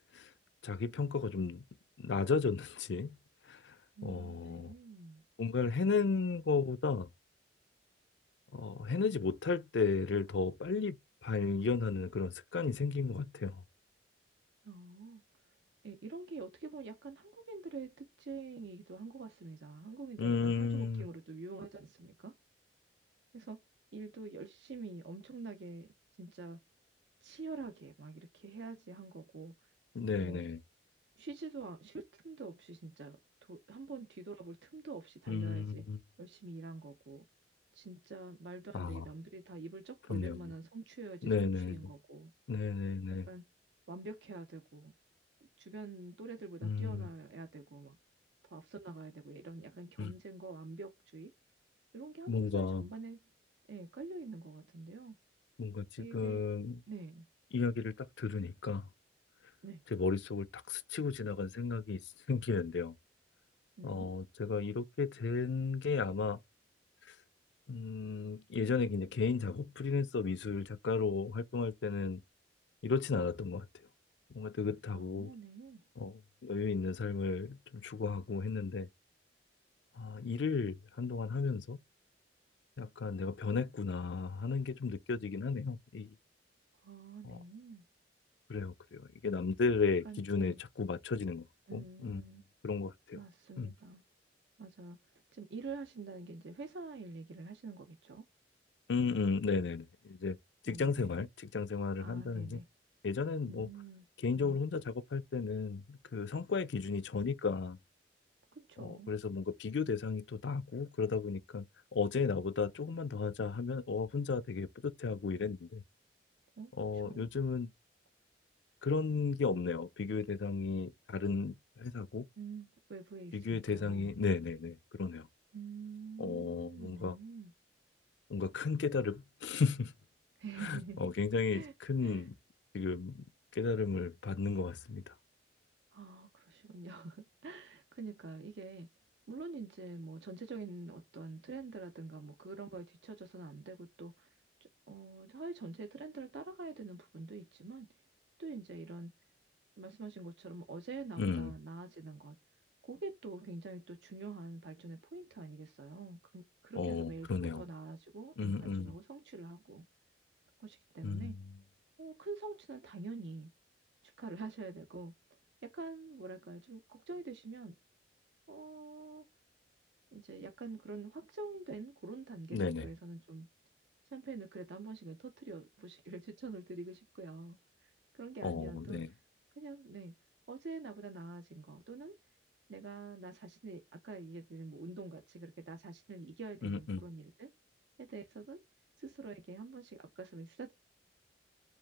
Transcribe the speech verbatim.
자기 평가가 좀 낮아졌는지 어 음. 뭔가를 해낸 거보다 어 해내지 못할 때를 더 빨리 발견하는 그런 습관이 생긴 것 같아요. 어. 예, 이런 게 어떻게 보면 약간 한국인들의 특징이기도 한 것 같습니다. 한국인들은 약간 음. 하드워킹으로 좀 유명하지 않습니까? 그래서 일도 열심히 엄청나게 진짜 치열하게 막 이렇게 해야지 한 거고, 뭐 네네. 쉬지도 않 쉴 틈도 없이 진짜 도 한 번 뒤돌아볼 틈도 없이 달려야지 음. 열심히 일한 거고, 진짜 말도 안 되게 아 남들이 다 입을 쩍 벌릴 그렇네요. 만한 성취여야지 네네. 성취인 거고, 네네네. 약간 완벽해야 되고 주변 또래들보다 음. 뛰어나야 되고 막 더 앞서 나가야 되고 이런 약간 음. 경쟁과 완벽주의 이런 게 한국 사회 뭔가 전반에 예 깔려 있는 것 같은데요. 뭔가 이게 지금 네. 이야기를 딱 들으니까 네. 제 머릿속을 딱 스치고 지나간 생각이 생기는데요. 네. 어 제가 이렇게 된 게 아마 음 예전에 그냥 개인 작업 프리랜서 미술 작가로 활동할 때는 이렇진 않았던 것 같아요. 뭔가 느긋하고 어 네. 어 여유 있는 삶을 좀 추구하고 했는데 아 일을 한동안 하면서 약간 '내가 변했구나.' 하는 게 좀 느껴지긴 하네요. 이 아 어 네. 그래요, 그래요. 이게 남들의 약간 기준에 네. 자꾸 맞춰지는 것 같고 음 음 그런 것 같아요. 음. 맞습니다. 맞아요. 지금 일을 하신다는 게 인제 회사 일 얘기를 하시는 거겠죠? 음음 네네네. 이제 직장 음. 생활, 직장 생활을 아 한다는 게 네네. 예전에는 뭐 음. 개인적으로 혼자 작업할 때는 그 성과의 기준이 저니까 어 그쵸. 그래서 뭔가 비교 대상이 또 나고 그러다 보니까 '어제 나보다 조금만 더 하자.' 하면 어 혼자 되게 뿌듯해하고 이랬는데 어 어 그쵸. 요즘은 그런 게 없네요. 비교의 대상이 다른 회사고 음. 외부에 비교의 있으니까요. 대상이 네네네. 그러네요. 어 음. 뭔가, 네. 뭔가 큰 깨달음? 어 굉장히 큰 지금 깨달음을 받는 것 같습니다. 아 그러시군요. 그니까요. 이게 물론 인제 뭐 전체적인 어떤 트렌드라든가 뭐 그런 거에 뒤처져서는 안 되고 또 저 어 사회 전체의 트렌드를 따라가야 되는 부분도 있지만 또 인제 이런 말씀하신 것처럼 어제 나보다 음. 나아지는 것 고게 또 굉장히 또 중요한 발전의 포인트 아니겠어요? 그 그렇게 해서 어 매일 좀 더 그러네요. 나아지고 더 음음. 발전하고 성취를 하고 그것이기 때문에 음. 어 큰 성취는 당연히 축하를 하셔야 되고 약간 뭐랄까요? 좀 걱정이 되시면 어 이제 약간 그런 확정된 그런 단계 네네. 정도에서는 좀 샴페인을 그래도 한 번씩은 터뜨려 보시기를 추천을 드리고 싶고요. 그런 게 어 아니어도 네. 그냥 네 어제 나보다 나아진 거 또는 내가 나 자신을 아까 얘기했던 뭐 운동같이 그렇게 나 자신을 이겨야 되는 그 음음. 런 일들에 대해서는 스스로에게 한 번씩 앞가슴을 쓰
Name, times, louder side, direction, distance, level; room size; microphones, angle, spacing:
voice 1, 0.6-1.6 2.0-3.2 3.5-3.8 4.0-4.7 5.4-7.1 8.5-13.6 20.2-21.0 29.9-30.6 35.3-36.0 38.7-39.0 40.1-40.5 41.2-41.8 42.5-43.3 46.6-47.1 50.0-50.1 52.3-52.8 55.6-56.8 57.5-58.9 59.9-62.0 62.3-62.9 63.8-66.4 67.1-67.2 67.7-72.2 72.8-73.7 74.3-75.3 76.0-78.9 80.0-81.8 82.8-86.1 87.2-87.4 88.5-91.5 91.7-92.2 92.6-93.2 93.6-93.7 98.9-100.4 100.7-102.6 103.0-103.7 104.2-107.8 108.8-111.7 111.9-115.8 116.8-117.7 118.8-122.3 123.3-125.3 126.2-127.1 128.3-129.9 130.6-132.3 132.7-133.2 133.5-135.1 151.2-151.5 156.8-157.6 158.4-158.9 161.0-161.4 172.5-172.9 178.4-179.1 186.6-187.0, left 4 dB, 75° left, 0.5 m, -34 dB
voice 2, 4.0-5.2 14.6-15.2 15.8-22.4 23.3-23.6 23.9-25.9 26.2-26.6 27.2-29.5 30.2-30.5 31.2-35.8 36.2-37.3 37.7-42.3 43.1-43.4 43.9-44.9 45.6-48.0 48.5-51.3 51.9-53.2 53.7-55.2 56.0-56.4 56.9-57.3 59.6-59.8 63.8-64.1 74.9-75.8 86.8-87.8 90.0-90.6 91.7-92.4 93.1-94.0 94.6-95.0 95.3-98.3 100.7-101.2 102.0-102.7 103.5-104.1 104.3-104.6 108.6-109.1 116.6-117.3 122.4-124.1 125.5-127.5 130.4-131.0 131.5-131.7 132.0-132.3 135.9-138.9 139.3-144.3 144.9-147.9 148.4-149.1 149.8-152.4 152.8-159.8 160.6-161.4 162.0-163.5 164.0-165.1 165.6-167.7 168.5-169.2 170.1-173.5 174.1-179.0 179.6-180.1 180.5-182.2 182.7-187.5 188.0-188.6 189.0-190.7, right 3 dB, 75° right, 0.6 m, -46 dB
4.7 x 2.4 x 3.4 m
head